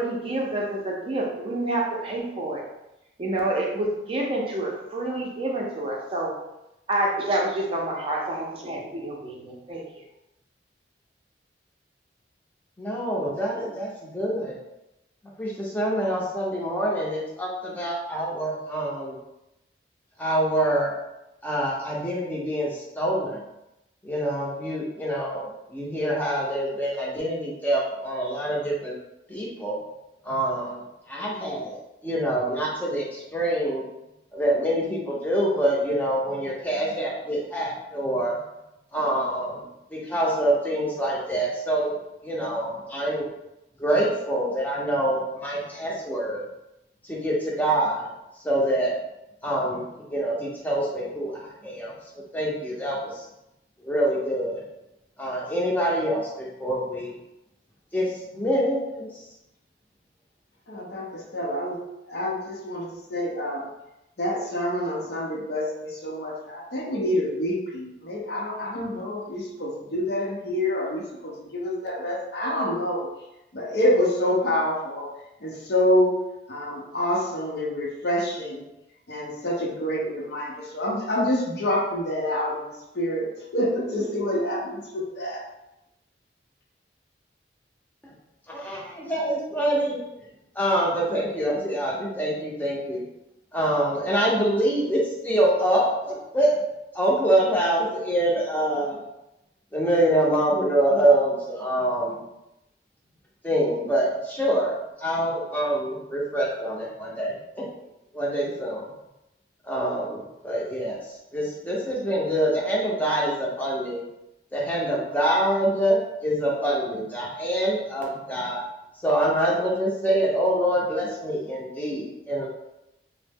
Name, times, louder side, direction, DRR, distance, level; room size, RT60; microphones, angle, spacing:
voice 1, 0.0-2.6 3.2-6.3 6.9-9.8, right 1 dB, 30° right, -2 dB, 0.5 m, -28 dB
voice 2, 12.8-14.6 15.4-19.2 20.2-20.9 21.4-23.4 24.0-28.9 29.3-29.8 30.2-30.8 31.1-33.8 34.3-38.3 38.9-39.6 39.9-42.0 42.2-43.2 43.8-46.4 47.1-48.0 48.4-48.9 49.4-49.8 50.1-51.3 51.6-51.9 52.3-53.2 53.8-54.6 55.2-57.1 57.9-59.1 88.5-90.0 90.6-93.0 93.5-96.5 96.9-99.0 99.7-102.2 103.4-104.7 105.0-107.3 108.1-108.9 109.6-111.0 111.3-114.0 114.5-118.6 119.0-122.5, right 1 dB, 10° left, -4 dB, 0.6 m, -25 dB
voice 3, 60.7-63.7 64.2-73.3 73.5-75.1 75.4-76.2 76.5-78.7 79.1-85.5, left 1 dB, 65° left, -2 dB, 0.7 m, -27 dB
3.0 x 2.0 x 3.5 m, 0.91 s
head